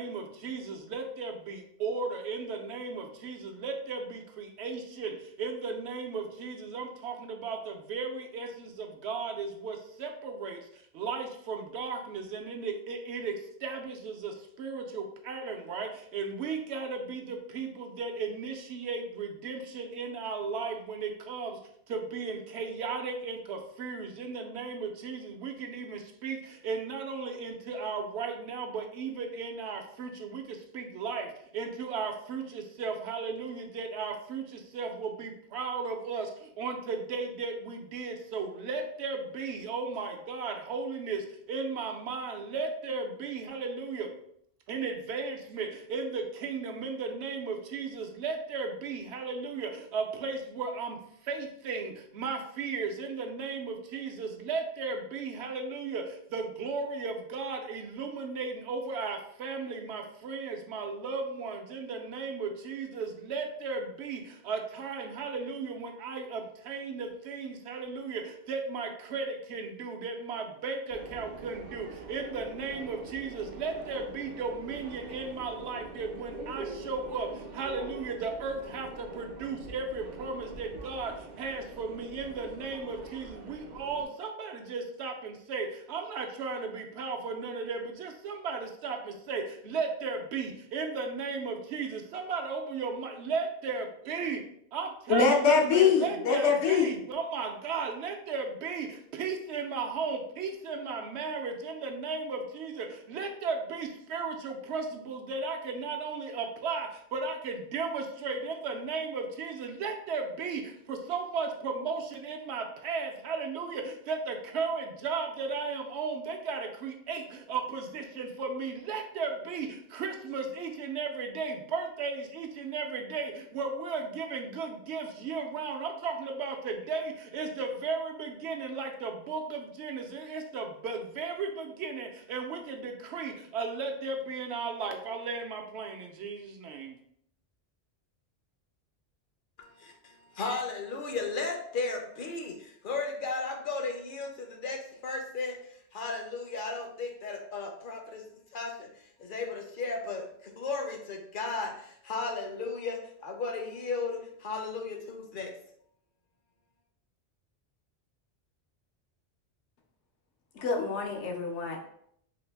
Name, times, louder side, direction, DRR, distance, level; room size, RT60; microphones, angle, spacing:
voice 1, 0.0-21.6 21.9-44.1 44.7-94.4 94.7-137.0, right 4 dB, 80° right, 4 dB, 0.8 m, -35 dB
Subway metro underground, 70.9-84.0, right 3 dB, 55° right, 0.5 m, -44 dB
voice 2, 95.1-96.9 160.6-161.8, left 6 dB, 90° left, 2 dB, 1.0 m, -24 dB
voice 3, 139.6-148.2 148.5-155.5, left 3 dB, 60° left, 3 dB, 0.6 m, -35 dB
2.9 x 2.5 x 3.3 m, 0.68 s
omnidirectional pair, 1.1 m